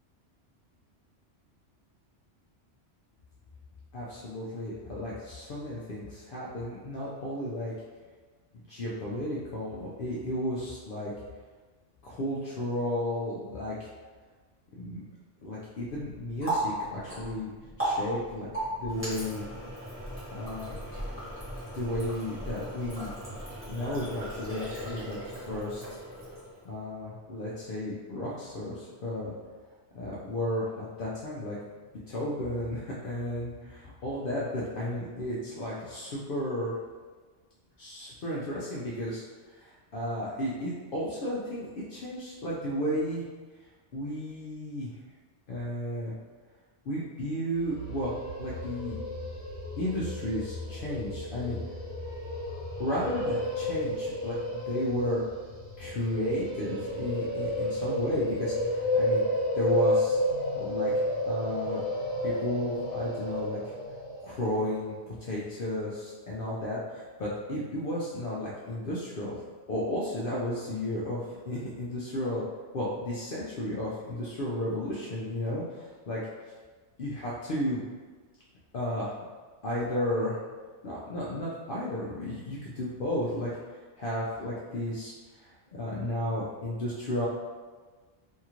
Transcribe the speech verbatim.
Absolutely, uh, like so many things happened. Not only like geopolitical, it, it was like cultural, like mm, like even music actually shaped like the way uh, the way that we know about today. I mean, like first, uh, let's say rock stars uh, uh, were at that time like Beethoven and all that. But I mean, it's like super super interesting because uh, it, it also I think it changed like the way we uh, we view well like the industries change. I mean, rather than change, like they were created in, in, in some way because I mean there was like uh, people I don't know like growing potatoes and all that, but it, it was not like industrial. Or also that was the year of industrial, well, this century of industrial revolution. You know, like you had to uh, either not not not either. y- You could do both. Like have like these uh, now industrial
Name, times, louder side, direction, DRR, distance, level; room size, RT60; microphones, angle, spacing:
voice 1, 3.9-7.7 8.5-11.1 12.0-13.9 14.7-15.0 15.4-17.5 17.8-18.5 18.7-19.5 20.3-20.8 21.7-23.1 23.7-25.2 25.5-25.8 26.6-29.3 29.9-31.6 32.1-36.7 37.8-39.2 39.5-43.2 43.9-44.9 45.5-46.1 46.9-48.1 48.4-49.0 49.8-51.6 52.8-55.2 55.8-59.2 59.5-60.2 60.5-61.8 62.2-63.7 64.2-69.3 69.7-72.4 72.7-76.2 77.0-77.8 78.7-79.1 79.6-80.4 80.8-83.5 84.0-85.1 85.4-87.3, left 1 dB, 60° left, -6 dB, 0.6 m, -33 dB
Water tap faucet, 15.9-26.7, right 1 dB, 10° right, 1.1 m, -37 dB
sound 1, 47.6-64.6, left 1 dB, 60° right, 1.1 m, -31 dB
2.8 x 2.4 x 2.8 m, 1.4 s
omnidirectional pair, 1.2 m